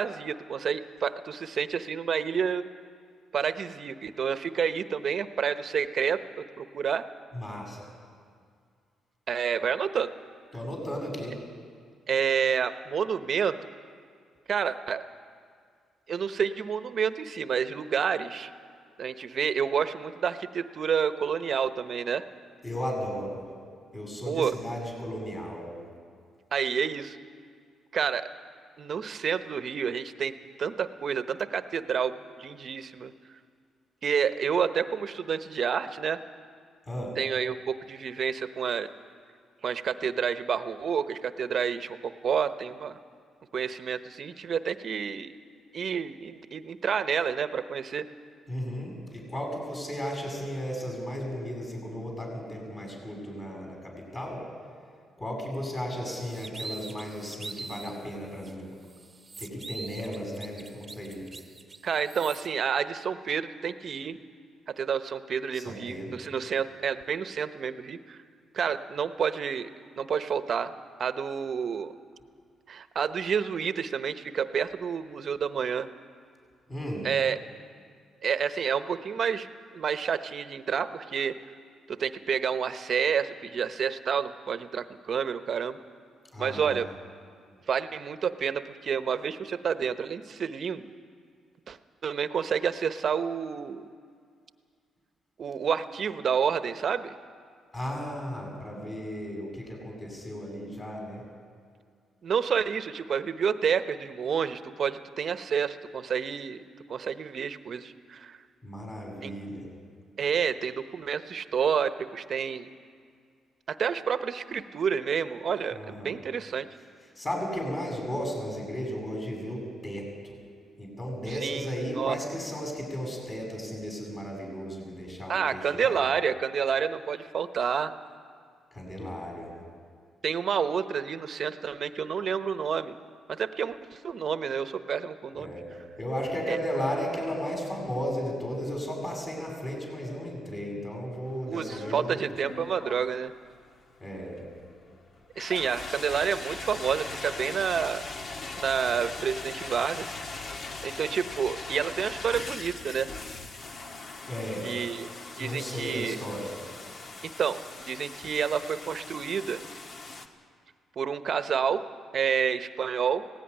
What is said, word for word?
Tu consegue, tu se sente assim numa ilha paradisíaca. Então fica aí também, a Praia do Secreto, pra tu procurar. Massa. É, vai anotando. Tô anotando aqui. É, monumento, cara, eu não sei de monumento em si, mas lugares a gente vê, eu gosto muito da arquitetura colonial também, né? Eu adoro. Eu sou Pô, de cidade colonial. Aí, é isso. Cara, no centro do Rio a gente tem tanta coisa, tanta catedral lindíssima. Que eu até como estudante de arte, né? Ah. Tenho aí um pouco de vivência com, a, com as catedrais de barroco, as catedrais de rococó, tenho uma, um conhecimento assim, e tive até que ir, ir, entrar nelas, né, para conhecer. Uhum. E qual que você acha assim essas mais bonitas, assim, como eu vou estar com um tempo mais curto na, na capital? Qual que você acha assim aquelas mais assim que vale a pena para mim? O que, que tem nelas, né? Me conta aí. Cara, então assim, a, a de São Pedro tem que ir, a Catedral de São Pedro ali no Rio, no, no centro, é bem no centro mesmo do Rio. Cara, não pode, não pode faltar. A do, a dos jesuítas também, que fica perto do Museu da Manhã. Hum. É, é assim, é um pouquinho mais, mais chatinho de entrar, porque tu tem que pegar um acesso, pedir acesso e tal, não pode entrar com câmera, caramba. Mas ah. olha, vale muito a pena, porque uma vez que você tá dentro, além de ser lindo, também consegue acessar o, o, o arquivo da ordem, sabe? Ah, para ver o que, que aconteceu ali já, né? Não só isso, tipo, as bibliotecas dos monges, tu pode, tu tem acesso, tu consegue, tu consegue ver as coisas. Maravilha. É, tem documentos históricos, tem até as próprias escrituras mesmo. Olha, ah. é bem interessante. Sabe o que eu mais gosto nas igrejas? Eu gosto de ver o teto. Então, dessas Sim, aí, nossa. Quais que são as que tem os tetos, assim, desses maravilhosos de deixar... Ah, Candelária. Candelária não pode faltar. Candelária. Tem uma outra ali no centro também, que eu não lembro o nome. Até porque é muito seu nome, né? Eu sou péssimo com o nome. É, eu acho que a Candelária é aquela mais famosa de todas. Eu só passei na frente, mas não entrei. Então, eu vou... Putz, falta de tempo é uma droga, né? É. Sim, a Candelária é muito famosa. Fica bem na, na Presidente Vargas. Então, tipo, e ela tem uma história bonita, né? É, e dizem que... Então, dizem que ela foi construída por um casal é, espanhol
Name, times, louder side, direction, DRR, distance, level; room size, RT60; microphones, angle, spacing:
voice 1, 0.0-2.7 3.3-7.0 9.3-10.1 12.1-13.6 14.5-15.0 16.1-18.5 19.0-22.2 24.3-24.5 26.5-27.2 27.9-28.3 28.8-30.3 30.6-33.1 34.0-36.2 37.2-38.9 39.6-43.0 43.5-45.3 45.7-48.1 61.8-64.2 64.7-68.2 68.5-69.7 70.0-70.7 71.0-71.9 72.7-75.9 77.0-77.4 78.2-79.5 79.7-81.3 81.9-85.8 86.4-86.9 87.7-90.9 91.7-91.8 92.0-93.9 95.4-97.1 102.2-106.6 106.9-108.4 109.2-109.4 110.2-112.7 113.7-116.7 121.3-122.2 125.3-127.9 130.2-133.0 133.3-135.5 136.5-136.6 141.5-143.3 145.4-148.0 148.6-150.1 150.8-153.1 154.6-156.2 157.2-157.6 157.8-159.6 161.0-161.8 162.1-163.2, right 7 dB, 55° right, 11 dB, 1.0 m, -29 dB
voice 2, 7.3-7.8 10.5-11.3 22.6-23.4 23.9-25.7 36.9-37.1 48.5-54.4 55.2-58.7 59.4-61.2 65.5-66.2 76.7-77.1 86.3-86.8 97.7-101.2 108.6-109.7 115.7-116.1 117.2-120.1 120.8-126.1 128.7-129.5 135.4-135.7 136.0-142.4 144.0-144.4 154.3-154.7 155.4-156.5 158.2-158.3, equal, 30° left, 0 dB, 7.8 m, -35 dB
sound 1, 56.2-58.0 58.4-58.5 58.9-62.5, right 3 dB, 25° right, 1.2 m, -43 dB
sound 2, 141.3-160.3, left 3 dB, 45° left, 1.6 m, -41 dB
17.5 x 16.0 x 10.0 m, 2.1 s
cardioid pair, 90°, 0 cm